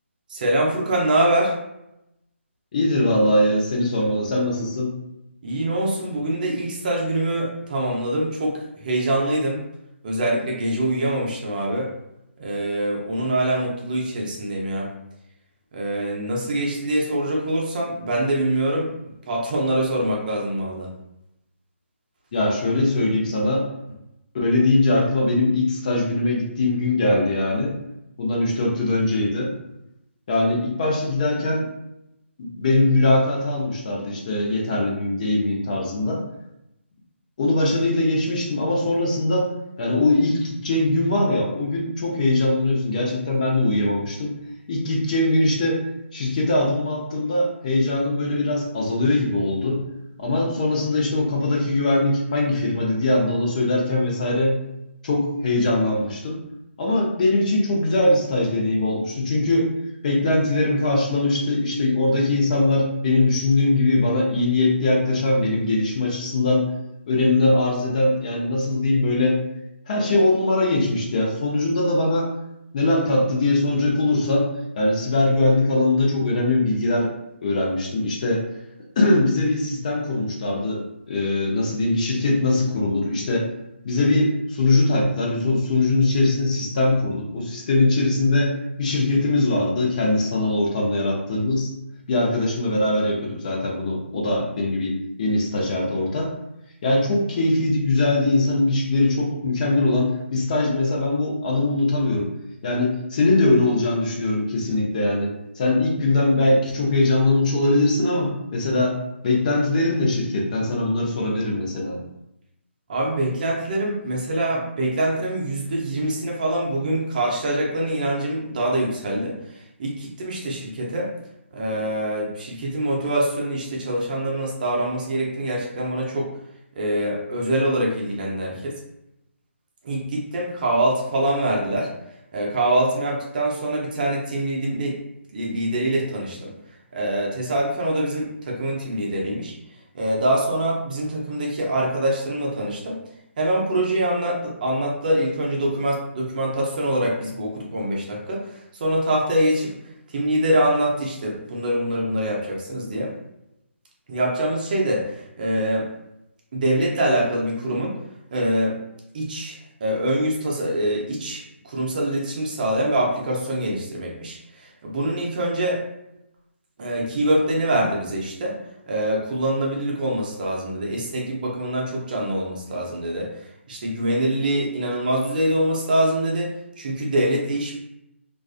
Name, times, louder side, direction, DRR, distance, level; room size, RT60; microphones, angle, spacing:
voice 1, 0.3-1.5 5.4-9.6 10.0-11.9 12.4-14.9 15.7-18.9 19.3-20.9 112.9-119.3 119.8-121.1 121.5-126.3 126.8-128.8 129.8-131.9 132.3-135.0 135.3-136.5 136.9-139.5 139.9-143.0 143.4-149.7 150.1-153.1 154.1-155.9 156.5-158.0 158.3-158.8 159.1-165.8 166.8-168.5 168.9-173.3 173.7-177.7, right 1 dB, 40° right, -2 dB, 0.6 m, -24 dB
voice 2, 2.7-4.9 22.3-23.6 24.3-27.7 28.2-29.5 30.3-31.7 32.4-36.2 37.4-39.5 39.8-44.3 44.7-45.8 46.1-49.8 50.2-54.5 55.0-56.4 56.8-59.7 60.0-66.7 67.1-69.4 69.9-72.3 72.7-74.5 74.8-77.1 77.4-78.4 79.0-80.8 81.1-83.5 83.8-91.7 92.1-94.9 95.2-96.3 96.8-102.3 102.6-105.3 105.6-109.0 109.2-112.0, left 2 dB, 35° left, -3 dB, 0.6 m, -21 dB
2.4 x 2.3 x 2.4 m, 0.85 s
figure-of-eight pair, 155°, 7 cm